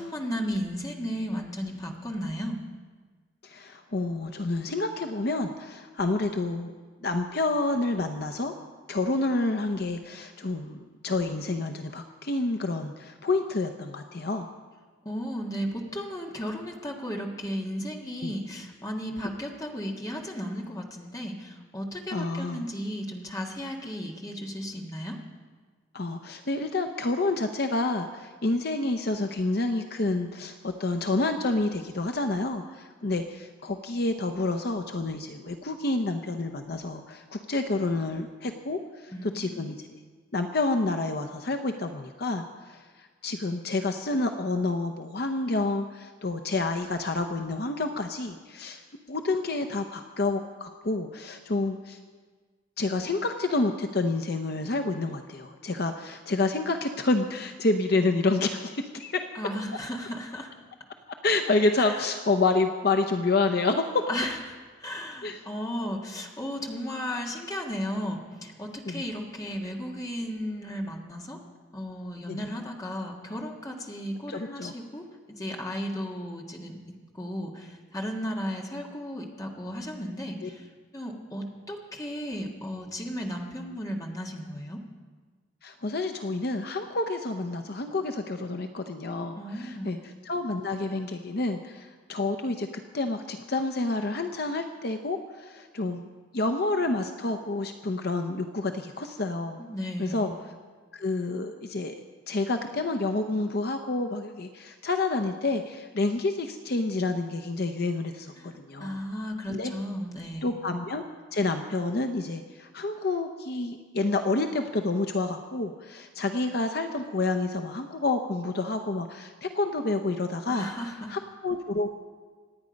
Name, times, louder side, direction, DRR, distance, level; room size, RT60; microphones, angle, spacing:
voice 1, 0.0-2.6 15.0-25.2 39.1-39.7 59.3-60.5 61.8-62.0 64.1-64.4 64.8-71.4 71.7-76.8 77.1-80.7 80.9-84.8 89.4-89.9 99.6-100.3 108.4-110.5 120.5-121.1, equal, 20° left, 0 dB, 1.7 m, -35 dB
voice 2, 3.4-6.7 7.0-8.5 8.9-14.5 18.2-18.3 22.1-22.6 25.9-40.0 40.3-48.8 49.1-52.0 52.8-59.2 61.2-64.0 65.2-65.4 68.8-69.0 72.3-72.5 74.3-74.7 80.4-80.5 85.6-92.7 92.9-96.1 96.3-99.6 100.0-100.3 100.9-101.9 102.3-109.0 109.5-109.7 110.4-111.0 111.3-120.7 121.1-121.9, left 2 dB, 55° left, 6 dB, 0.7 m, -29 dB
25.5 x 9.7 x 5.2 m, 1.5 s
head